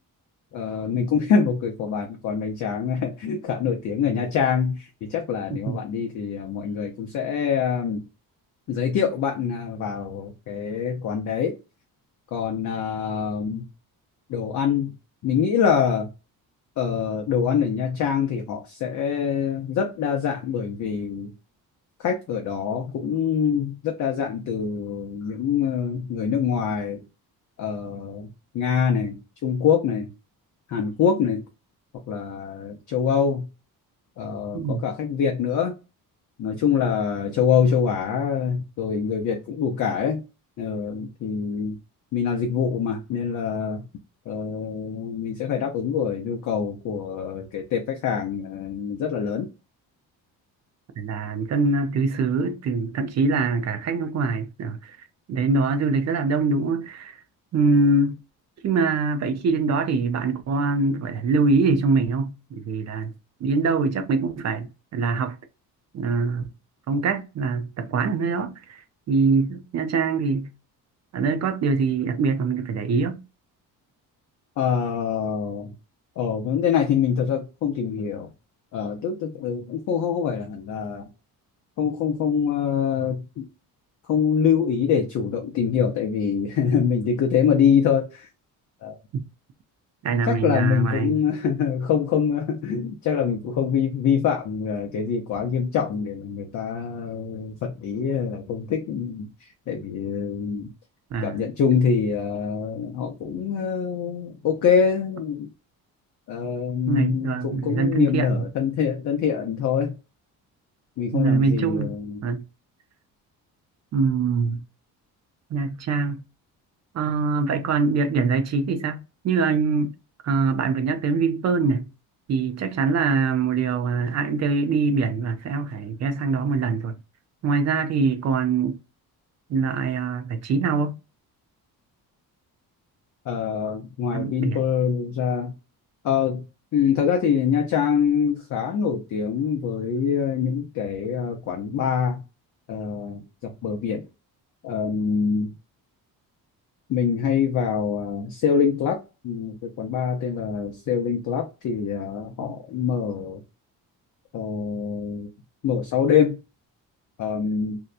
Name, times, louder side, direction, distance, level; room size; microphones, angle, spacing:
voice 1, 0.5-8.1 8.7-11.5 12.3-13.7 14.3-14.9 15.2-16.1 16.8-21.3 22.0-27.0 27.6-30.1 30.7-31.4 32.1-33.5 34.2-35.7 36.4-40.2 40.6-41.8 42.1-43.8 44.3-49.5 74.6-75.7 76.2-78.3 78.7-81.1 81.8-83.5 84.1-88.3 88.8-89.0 90.3-100.7 101.2-105.5 106.3-109.9 111.0-112.2 133.3-135.5 136.0-136.5 136.7-142.2 142.7-144.0 144.6-145.5 146.9-153.4 154.3-155.3 155.6-156.4 157.2-157.8, left 7 dB, 50° left, 0.6 m, -25 dB
voice 2, 34.5-34.8 51.0-55.0 55.3-57.2 57.5-58.2 58.6-63.1 63.4-65.4 65.9-66.5 66.9-68.8 69.1-70.5 71.1-73.2 89.1-89.2 90.0-91.2 101.1-101.4 106.9-108.4 111.1-111.9 112.2-112.4 113.9-114.6 115.5-116.2 116.9-119.9 120.2-121.9 122.3-127.0 127.4-128.8 129.5-131.0 134.1-134.6 152.5-152.6, right 4 dB, 45° right, 0.5 m, -23 dB
2.7 x 2.2 x 2.4 m
cardioid pair, 120°, 37 cm